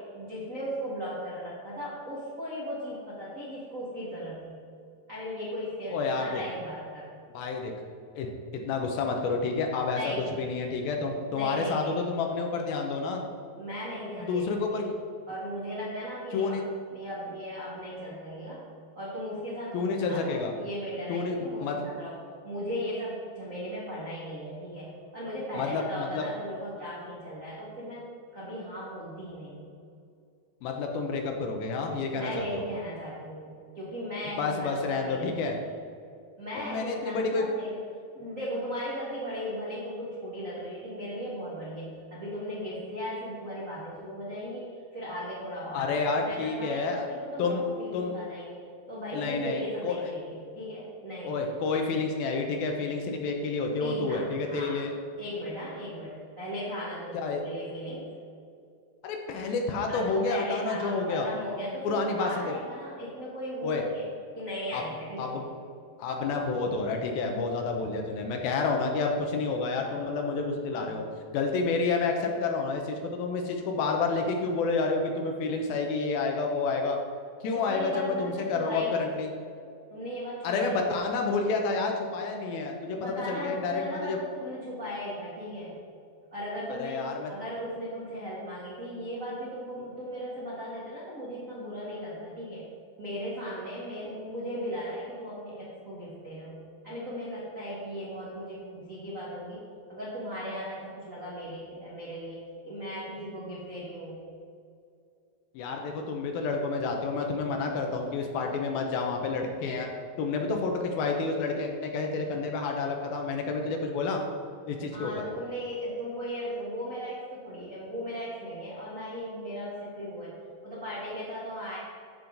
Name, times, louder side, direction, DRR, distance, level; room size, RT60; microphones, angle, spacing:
voice 1, 0.1-4.5 5.1-7.1 9.9-10.3 11.3-12.0 13.6-14.8 15.3-16.6 16.9-18.6 18.9-22.2 22.4-28.0 28.3-29.6 32.1-35.7 36.4-37.8 38.1-45.9 46.2-48.6 48.9-51.3 53.8-54.8 55.2-58.1 59.9-64.1 64.3-65.4 69.8-70.0 70.7-71.0 77.4-79.1 79.9-80.8 82.9-85.7 86.3-87.0 87.3-92.6 93.0-96.6 96.8-99.6 99.9-104.2 114.9-120.3 120.6-121.8, equal, 80° right, -8 dB, 0.7 m, -37 dB
voice 2, 5.9-6.4 7.3-7.7 8.2-8.3 8.5-10.0 10.4-13.2 14.2-14.8 16.3-16.6 19.7-20.5 21.1-21.8 25.5-26.2 30.6-32.6 34.4-35.6 36.6-37.5 45.7-47.0 47.4-47.6 47.9-48.1 49.1-50.0 51.2-54.9 57.1-57.4 59.0-61.3 61.8-62.5 63.6-63.8 64.7-64.8 65.2-65.4 66.0-71.0 71.3-77.0 77.4-79.3 80.4-84.2 86.8-87.3 105.5-109.9 110.2-114.2 114.7-115.2, left 4 dB, 75° left, 2 dB, 2.4 m, -29 dB
14.0 x 5.5 x 3.9 m, 2.4 s
omnidirectional pair, 4.8 m